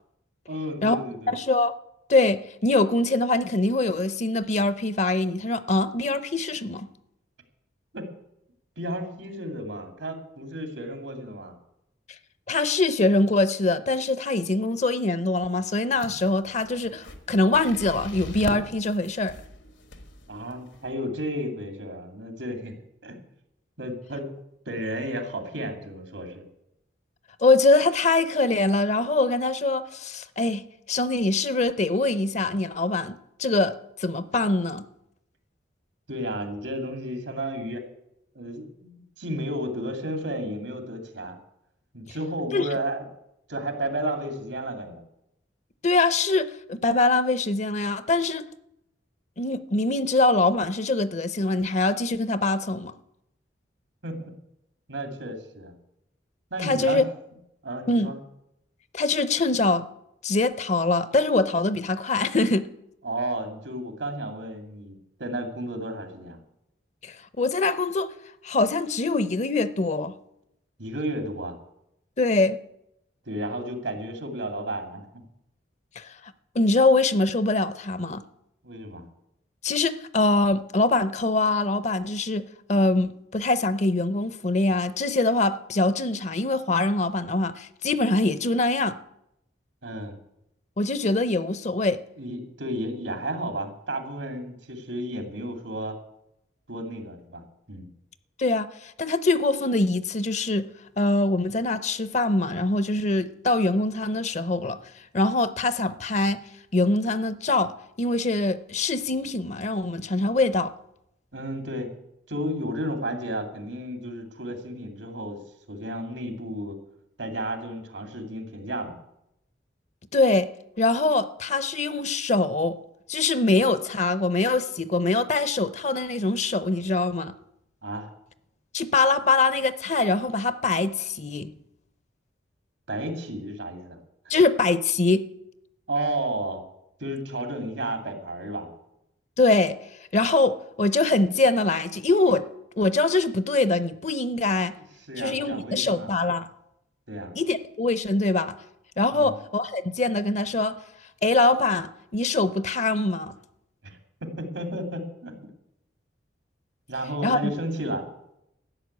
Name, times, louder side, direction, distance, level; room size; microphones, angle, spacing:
voice 1, 0.5-1.3 7.9-8.1 8.8-11.5 20.3-22.7 23.0-23.2 23.8-24.3 24.7-26.5 36.1-37.8 38.3-41.4 41.9-43.1 43.5-45.0 54.0-54.3 54.9-55.7 56.5-57.0 57.6-58.1 63.0-66.4 70.8-71.6 73.2-75.2 78.6-79.0 89.8-90.2 92.2-96.0 96.7-97.4 97.7-97.9 111.3-111.9 112.3-115.4 115.7-116.8 117.2-118.9 127.8-128.1 132.9-134.0 135.9-136.6 137.0-138.7 145.1-146.1 147.1-147.3 149.1-149.4 153.8-155.4 156.9-158.0, right 1 dB, 85° right, 2.4 m, -32 dB
voice 2, 1.3-1.7 2.1-6.9 12.5-19.3 27.4-30.6 30.9-34.8 42.5-42.7 45.8-48.5 49.4-52.9 56.6-57.0 57.9-58.1 58.9-59.9 60.2-62.6 67.0-68.1 68.4-70.1 72.2-72.6 76.0-76.1 76.5-78.2 79.6-88.9 90.8-92.0 98.4-100.6 101.0-104.8 105.1-106.4 106.7-107.7 108.0-110.7 120.1-120.5 120.8-122.8 123.1-127.3 128.7-131.5 134.3-135.2 139.4-139.8 140.1-142.4 142.8-144.7 145.2-146.5 147.4-148.5 149.0-150.8 151.2-153.3 157.2-157.5, left 3 dB, 40° left, 0.6 m, -23 dB
sound 1, 15.9-20.9, left 2 dB, 80° left, 1.3 m, -40 dB
13.0 x 6.6 x 9.5 m
head